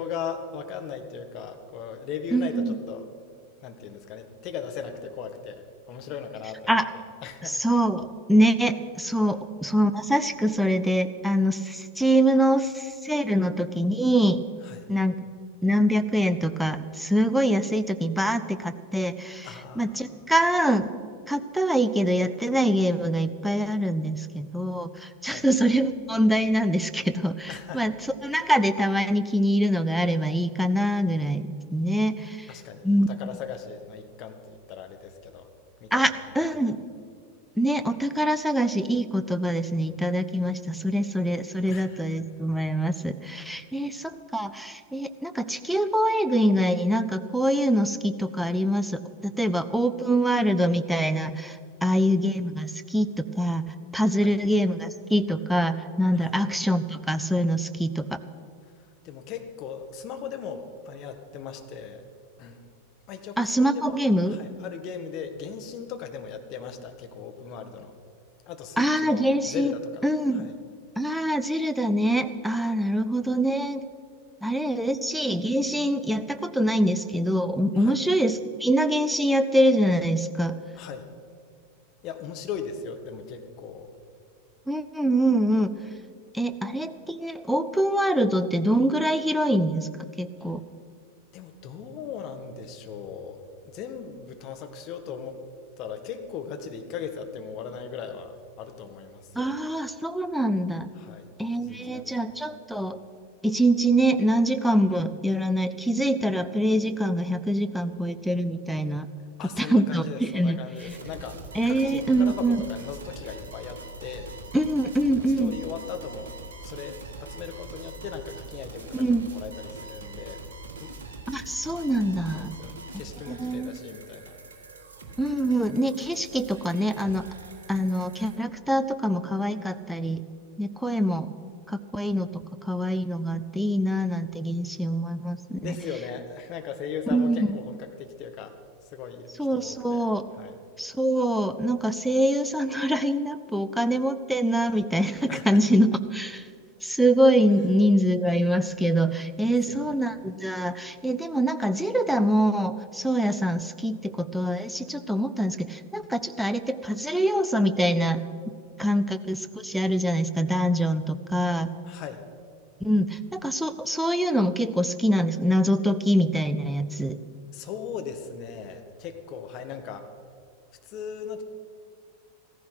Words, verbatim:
が分かんないというか、こうレビューないとちょっと、うん、なんていうんですかね、手が出せなくて怖くて面白いのかなと思って。あ、そうね、そう、そう、まさしくそれで、あの、スチームのセールの時に、なんか何百円とか、すごい安い時にバーって買って、まあ、若干、買ったはいいけど、やってないゲームがいっぱいあるんですけど、ちょっとそれも問題なんですけど、まあ、その中でたまに気に入るのがあればいいかな、ぐらいですね。確かに、お宝探しの一環って言ったらあれですけど。あ、うん。ね、お宝探し、いい言葉ですね。いただきました。それそれ、それだと思います。えー、そっか。えー、なんか地球防衛軍以外になんかこういうの好きとかあります？例えばオープンワールドみたいな、ああいうゲームが好きとか、パズルゲームが好きとか、なんだろう、アクションとかそういうの好きとか。でも結構、スマホでもやってまして、まあ、一応あ、スマホゲーム、はい、あるゲームで原神とかでもやってました。結構オープンワールドの。あとスイッチのああ、原ゼルダ神。とか、うん。はい、ああ、ゼルダね。ああ、なるほどね。あれ、嬉しい。原神やったことないんですけど、お面白いです。みんな原神やってるじゃないですか。はい。いや、面白いですよ。でも結構。うんうんうんうん。え、あれってね、オープンワールドってどんぐらい広いんですか、結構。でもどうなんでしょう。全部探索しようと思ったら結構ガチでいっかげつやっても終わらないぐらいはあると思います。ああ、そうなんだ。はい。えー、じゃあちょっと、一日ね、何時間もやらない。気づいたらプレイ時間がひゃくじかん超えてるみたいなパあ、タそんーなンか感もじです、しそれんなない。感じです。なんかえ各自ー、う宝ん箱とかに謎解きがいっぱいあって、うん。うんうんうストーリー終ん。わった後もそれ集めることによってなんか課金アイテムとうかちょっともん。らえたりするんで、あ、そうなんだ。そうなんですよ。景色も綺麗だしみたいな。うんうん。ね、景色とかね、あの、あの、キャラクターとかも可愛かったり、ね、声もかっこいいのとか可愛いのがあっていいなぁなんて原神思いますでね。すよね。なんか声優うさんも結構ん。本格的というか、すごい人そう多くて、そはう。い。そう。なんか声優さんのラインナップお金持ってんな、みたいな感じの。すごい人数がいますけど。えー、ですよそうね。なんだ。え、でもなんかゼルダも、そうやさん好きってことは、私ちょっと思ったんですけど、なんかちょっとあれってパズル要素みたいな感覚少しあるじゃないですか。ダンジョンとか。はい。うん。なんかそ、そういうのも結構好きなんです。謎解きみたいなやつ。そうですね。結構、はい、なんか、普通の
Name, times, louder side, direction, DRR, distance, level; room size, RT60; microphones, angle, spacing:
voice 1, 0.0-3.1 3.6-7.6 14.6-14.9 19.4-20.3 25.2-25.5 27.5-27.8 32.5-35.5 35.8-36.1 36.6-36.7 41.7-42.2 54.2-54.3 56.1-56.4 59.0-62.0 62.4-62.6 63.1-64.0 64.3-67.9 68.5-70.0 70.3-70.5 77.7-78.0 80.7-81.1 82.0-83.9 91.3-95.4 95.8-99.5 101.0-101.3 101.6-102.2 109.4-114.3 115.1-120.4 120.8-120.9 122.3-124.4 135.6-138.6 138.8-140.0 140.4-140.5 145.3-145.6 149.7-149.8 161.9-162.2 167.5-170.1 170.8-171.4, left 7 dB, 40° left, 6 dB, 1.6 m, -38 dB
voice 2, 2.3-2.8 6.7-6.9 7.4-14.4 14.9-15.2 15.6-19.5 19.8-20.9 21.3-27.9 28.2-32.5 32.8-33.1 35.9-36.8 37.6-53.6 53.9-58.2 63.4-64.4 68.8-69.7 70.0-70.5 71.0-73.8 74.4-80.6 84.7-85.7 86.3-90.6 99.3-100.9 101.4-103.0 103.4-109.1 109.6-110.6 111.5-112.6 114.5-115.5 118.9-119.3 121.3-122.5 123.3-123.8 125.2-127.3 127.7-130.2 130.6-131.3 131.7-135.7 137.1-137.5 139.4-140.2 140.8-146.5 146.8-158.2 158.8-161.7 162.8-167.2, right 1 dB, ahead, 10 dB, 0.7 m, -24 dB
sound 1, 110.8-128.4, right 2 dB, 65° right, 1.8 m, -42 dB
15.5 x 14.5 x 5.9 m, 2.1 s
figure-of-eight pair, 90°, 0 cm